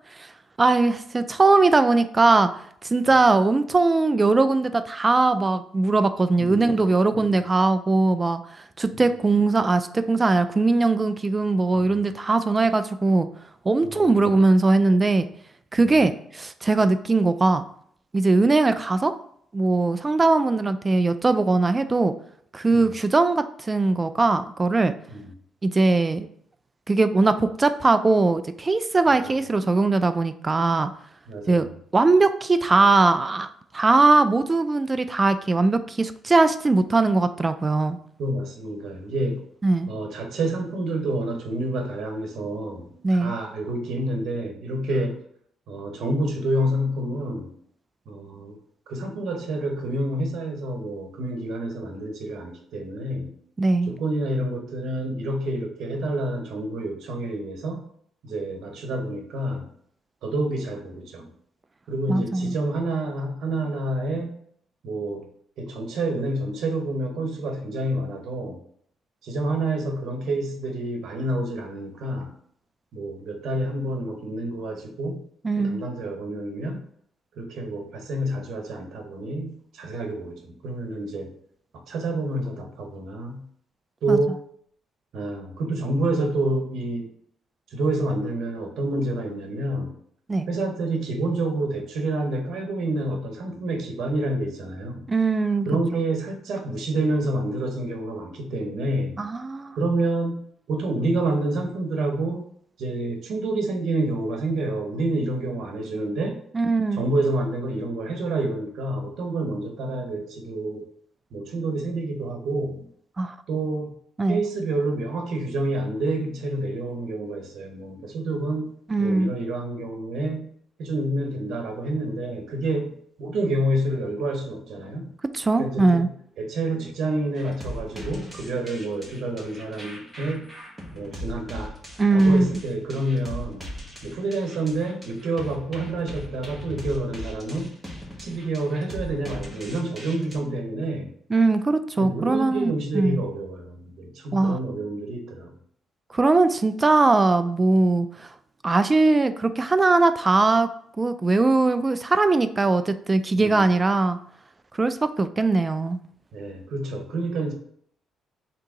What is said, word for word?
아, 이게 진짜 처음이다 보니까 진짜 엄청 여러 군데다 다 막 물어봤거든요. 은행도 여러 군데 가고, 막 주택공사, 아, 주택공사 아니라 국민연금 기금 뭐 이런 데 다 전화해가지고 엄청 물어보면서 했는데 그게 제가 느낀 거가 이제 은행을 가서 뭐 상담원분들한테 여쭤보거나 해도 그 규정 같은 거가, 거를 이제 그게 워낙 복잡하고 이제 케이스 바이 케이스로 적용되다 보니까 이제 맞아요. 완벽히 다, 다 모두 분들이 다 이렇게 완벽히 숙지하시진 못하는 것 같더라고요. 그거 맞습니다. 이게 네. 어, 자체 상품들도 워낙 종류가 다양해서 네. 다 알고 있기 힘든데 이렇게 어, 정부 주도형 상품은 어, 그 상품 자체를 금융회사에서 뭐 금융기관에서 만들지를 않기 때문에 네. 조건이나 이런 것들은 이렇게 이렇게 해달라는 정부의 요청에 의해서 이제 맞추다 보니까 더더욱이 잘 모르죠. 그리고 이제 맞아요. 지점 하나 하나하나에 뭐 전체 은행 전체로 보면 건수가 굉장히 많아도 지점 하나에서 그런 케이스들이 많이 나오질 않으니까 뭐 몇 달에 한 번 뭐 있는 거 가지고 또 음, 담당자 여러 명이면 그렇게 뭐 발생을 자주 하지 않다 보니 자세하게 모르죠. 그러면 이제 막 찾아보면서 답하거나 맞아요. 또 아, 그것도 정부에서 또 이 주도해서 만들면 어떤 문제가 있냐면 네. 회사들이 기본적으로 대출이라는 데 깔고 있는 어떤 상품의 기반이라는 게 있잖아요. 음, 그런 그쵸. 게 살짝 무시되면서 만들어진 경우가 많기 때문에 아, 그러면 보통 우리가 만든 상품들하고 이제 충돌이 생기는 경우가 생겨요. 우리는 이런 경우 안 해주는데 음, 정부에서 만든 건 이런 걸 해줘라 이러니까 어떤 걸 먼저 따라야 될지도 뭐 충돌이 생기기도 하고 아, 또 네. 케이스별로 명확히 규정이 안 된 채로 내려오는 경우가 있어요. 뭐 그러니까 소득은 뭐 음, 이런 이러한 경우에 해주면 된다라고 했는데 그게 모든 경우의 수를 열거할 수는 없잖아요. 그쵸. 그러니까 이제 네. 대- 대체로 직장인에 맞춰가지고 급여를 뭐 열두 달 받은 사람에 뭐 준한다라고 음, 했을 때 그러면 뭐 프리랜서인데 육 개월 받고 한 달 쉬었다가 또 육 개월 받은 사람은 십이 개월을 해줘야 되냐 말고 이런 적용 규정 때문에 음, 그렇죠. 모든 게 그러면, 동시되기가 음, 어려워요. 근데 참 그런 와. 어려움들이 있더라고요. 그러면 진짜 뭐 아실 그렇게 하나하나 다 그- 외우고 사람이니까요. 어쨌든 기계가 음, 아니라 그럴 수밖에 없겠네요. 네, 그렇죠. 그러니까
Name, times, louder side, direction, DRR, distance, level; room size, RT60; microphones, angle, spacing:
voice 1, 0.6-2.5 2.8-8.4 8.8-13.3 13.7-15.3 15.7-17.7 18.1-19.1 19.5-22.1 22.5-24.9 25.6-26.3 26.9-30.9 31.5-31.7 31.9-33.5 33.7-38.0 39.6-39.9 43.0-43.3 53.6-53.9 62.1-62.6 75.4-75.8 84.1-84.2 90.3-90.5 95.1-95.7 99.2-99.8 106.5-107.0 113.2-113.3 114.2-114.4 118.9-119.3 125.3-126.1 132.0-132.6 141.3-143.2 144.3-144.6 146.1-148.3 148.6-150.7 151.0-154.2 154.8-156.0, right 3 dB, 25° right, 11 dB, 0.3 m, -20 dB
voice 2, 6.4-7.5 8.9-9.0 11.7-12.1 13.8-14.3 15.9-16.0 22.7-22.8 25.1-25.3 29.2-29.3 31.3-31.7 38.2-39.4 39.9-45.2 45.7-47.5 48.1-48.6 48.9-53.3 53.9-57.8 58.2-59.7 60.2-61.3 61.9-64.4 64.8-65.2 65.6-68.6 69.2-72.3 72.9-75.2 75.6-76.8 77.4-81.3 81.7-83.4 84.0-84.4 85.1-87.1 87.7-89.9 90.5-95.1 95.6-99.2 99.8-100.4 100.7-102.5 102.8-106.4 106.9-110.9 111.3-112.9 113.5-113.9 114.3-118.7 119.0-120.5 120.8-122.9 123.2-125.1 125.6-126.1 126.4-130.5 130.9-131.7 132.1-133.6 134.0-137.7 138.2-141.1 142.0-145.5 153.4-153.7 156.3-157.5, right 1 dB, 70° right, 4 dB, 0.9 m, -28 dB
sound 1, 127.4-140.4, equal, 10° right, 1.2 m, -39 dB
3.5 x 2.9 x 4.8 m, 0.65 s
cardioid pair, 90°, 0 cm